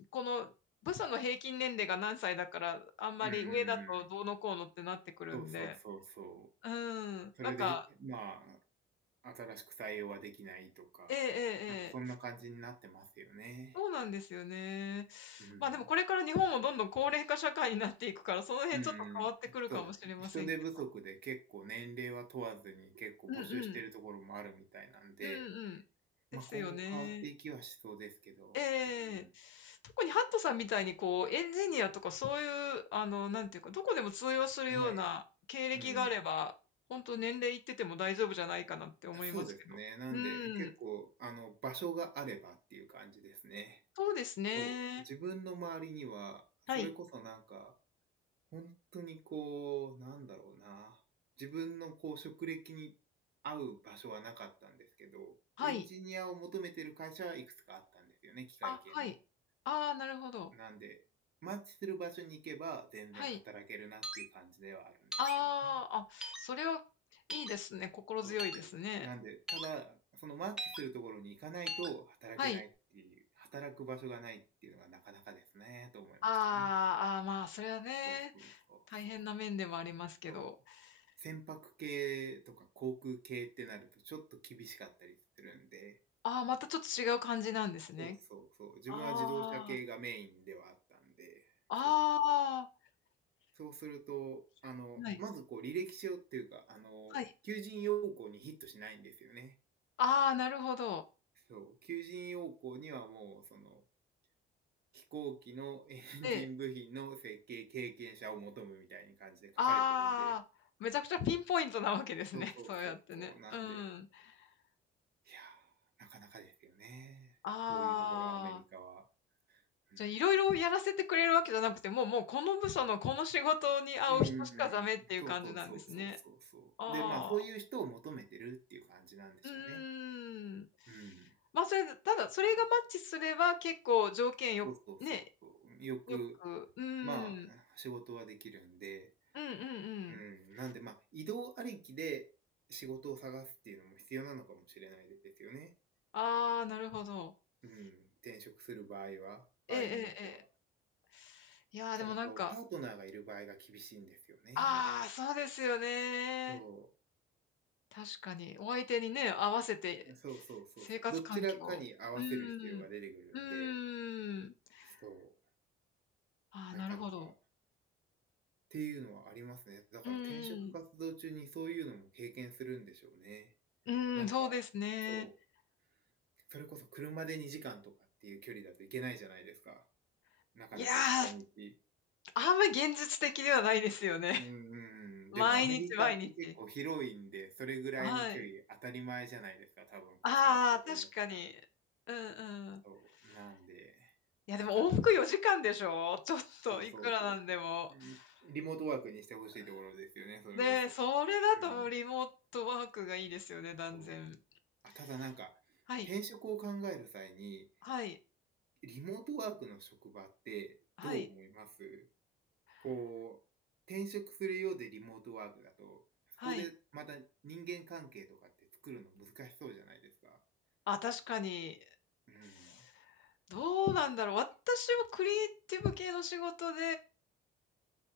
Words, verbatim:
この部署の平均年齢が何歳だから、あんまうんり上だうんうん。とどうのこうのってなってくるそうんで。そうそうそう。うん、それで、なんかまあ、新しく採用はできないとええか、なんかええええ。そんな感じになってますよね。そうなんですよね。ま、でもうん。これから日本もどんどん高齢化社会になっていくから、その辺ちょっとうんうん。変わってくるそうですね。かもしれませ人手不んけど。足で結構年齢は問わずに結構募集しうんうん。てるところもあるみたいなんうんで、うん。でま、すよ今後変わってね。いきはしそうですけええど、ええ。うん。特にハットさんみたいにこうエンジニアとかそういうあの、なんていうか、どこでも通用するようはい。な経歴があうん。れば、ほんと年齢いってても大丈夫じゃないかなって思いそうますけど。ですね。なうんで、ーん。結構あの、場所があればっていう感じですね。そうですそう、ね。自分の周りには、はい。それこそなんか、ほんとにこう、なんだろうな、自分のこう職歴に合う場所はなかったんですけど、エンはい。ジニアを求めてる会社はいくつかあったんですよね、機械あ、系の。はい。ああ、なるほど。なんで、マッチする場所に行けば、全然はい。働けるなっていう感じではあるんですよね。ああ、あ、それはいいですね。心強いでそうそう。すね。なんで、ただ、そのマッチするところに行かないと働はい。けないっていう、働く場所がないっていうのがなかなかですね、と思いますね。ああ、ああ、まあ、それはね、そうそうそう大変なそう。面でもありますけど。そう。船舶系とか航空系ってなるとちょっと厳しかったりするんで。ああ、またちょっと違う感じなんですそうね。そうそう。自分は自動車ああ。系がメインではあったんで、そう。ああ。そうすると、あの、はい。まずこう履歴書っていうか、あの、はい。求人要項にヒットしないんですよね。ああ、なるほど。そう、求人要項にはもうその飛行機のエンええ。ジン部品の設計経験者を求むみたいに感じで書かれてるんで。ああ、めちゃくちゃピンポイントなわけですね、そうそうそうやってね。そうそう。うなんでん。いや、なかなかですよね。そういうところアメリああ。カは。うじゃ、ん。色々やらせてくれるわけじゃなくて、もうもうこの部署のこの仕事に合う人うんうんうん。しかダメっていうそうそう感じなんそうそうですね。そうそう。で、ま、そうああ。いう人を求めてるっていう感じなんでうしょうね。ーん。うん。ま、それで、ただそれがマッチすれば、結構条件よそうそうそうね、そう。よよく、くうまーん。あ、仕事はできるんで。うんうんうん。うん、なんで、ま、移動ありきで仕事を探すっていうのも必要なのかもしれないですよね。ああ、なるほど。うん、転職する場合は、ええ場合によっては。ええええ。いや、でただこう、パもなんかートナーがいる場合が厳しいんですよね。ああ、そうですよね。そう。確かに、お相手にね、合わせて、うん、そうそうそうそう。生活どちらか環境に合うわせる必要ーん。が出てくるんで。うーん。そう。ああ、ななかなか。っるほど。ていうのはありますね。だうから転職ーん。活動中にそういうのも経験するんでしょうね。うーん、なんかそうですね。そう。それこそ車でにじかんとかっていう距離だと行けないじゃないですか。なかいや、なか片道。あんま現実的ではないですよね。うんうんうん。でもアメ毎日リカっ毎日。て結構広いんで、それぐらいのはい。距離当たり前じゃないですか、多分こっちのああ、確かに。うんうん。そう、なんで、いや、でも往復なかなか。よじかんでしょ？ちょっといそうそうそくらなんでも。う。ん、リモートワークにして欲しいところですよね、それこね、そ。それだともううん。リモートワークがいいですよね、断そう。然。あ、ただなんか、はい。転職を考える際にはい。リモートワークの職場ってどはい。う思います？こう、転職するようでリモートワークだと、そこはい。でまた人間関係とかって作るの難しそうじゃないですか？あ、確かに。うん。どうなんだろう、私はクリエイティブ系の仕事で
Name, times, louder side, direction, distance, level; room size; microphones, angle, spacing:
voice 1, 0.1-0.5 0.8-5.7 6.6-7.8 11.1-11.9 13.7-20.5 23.3-23.8 25.2-25.8 26.3-27.3 28.5-35.2 35.5-36.5 36.9-39.5 40.1-40.7 44.0-45.0 46.7-46.9 55.6-55.8 58.6-59.1 59.7-60.5 63.2-63.4 65.2-66.8 67.3-69.1 72.4-72.6 76.2-78.6 78.9-81.0 86.2-88.2 88.9-89.8 91.7-92.7 95.0-95.2 97.1-97.3 100.0-101.0 106.2-106.4 109.6-110.4 110.8-114.3 117.4-118.6 120.0-126.2 126.8-127.3 129.4-131.1 131.5-134.7 135.0-135.2 136.1-136.2 136.4-137.5 139.3-140.2 146.1-147.3 149.7-150.4 151.1-152.5 154.6-156.6 157.9-160.0 160.9-161.7 162.2-162.8 163.3-164.9 166.5-167.3 170.0-170.7 173.9-175.3 180.7-181.3 182.4-184.5 185.3-186.5 188.0-188.4 190.2-191.6 192.1-192.8 193.3-193.4 194.5-198.3 200.5-204.4 205.9-206.1 207.8-208.2 211.0-211.2 216.4-216.7 220.9-221.8 222.5-222.9 223.5-227.0, left 8 dB, 75° left, 0.5 m, -35 dB
voice 2, 3.2-4.0 5.3-6.5 7.4-8.6 9.2-11.2 11.7-13.8 15.4-15.8 18.7-19.3 19.7-25.4 26.3-28.6 28.9-29.3 34.7-35.0 35.7-36.2 39.1-43.8 44.5-44.8 45.0-46.4 46.7-47.7 48.5-51.0 51.4-52.9 53.4-59.1 60.5-61.0 61.4-65.1 65.6-65.8 68.2-68.7 69.0-72.7 72.9-76.3 76.5-76.7 77.8-78.4 78.7-79.2 80.3-80.5 81.2-86.0 88.0-91.5 91.8-91.9 93.6-97.2 97.4-99.5 101.5-103.8 104.9-110.3 112.3-113.8 115.3-115.7 116.0-117.3 117.7-119.0 119.5-119.6 119.9-120.2 124.1-124.9 125.2-129.8 130.9-131.3 134.6-136.4 137.0-139.1 140.1-142.2 142.7-145.7 147.6-149.4 149.7-150.4 152.0-154.8 156.5-156.9 160.1-163.7 164.8-165.3 166.7-167.3 168.7-173.5 174.1-174.5 175.1-175.4 176.5-177.9 178.2-179.8 180.5-181.7 184.4-186.1 186.4-190.2 190.4-190.6 190.9-191.4 192.8-194.1 194.6-195.0 196.7-197.4 197.9-200.9 201.5-201.8 203.9-204.2 204.8-205.5 206.0-207.7 208.8-210.7 211.0-212.1 212.8-213.4 213.9-216.0 216.4-218.5 218.8-220.4 222.3-222.8, right 6 dB, 55° right, 0.7 m, -45 dB
sound 1, 64.0-64.3 65.1-65.4 66.2-66.4 67.3-67.5 68.4-68.6 69.5-69.7 70.6-70.8 71.7-71.9, equal, 5° right, 0.4 m, -40 dB
3.4 x 2.0 x 4.1 m
cardioid pair, 90°, 20 cm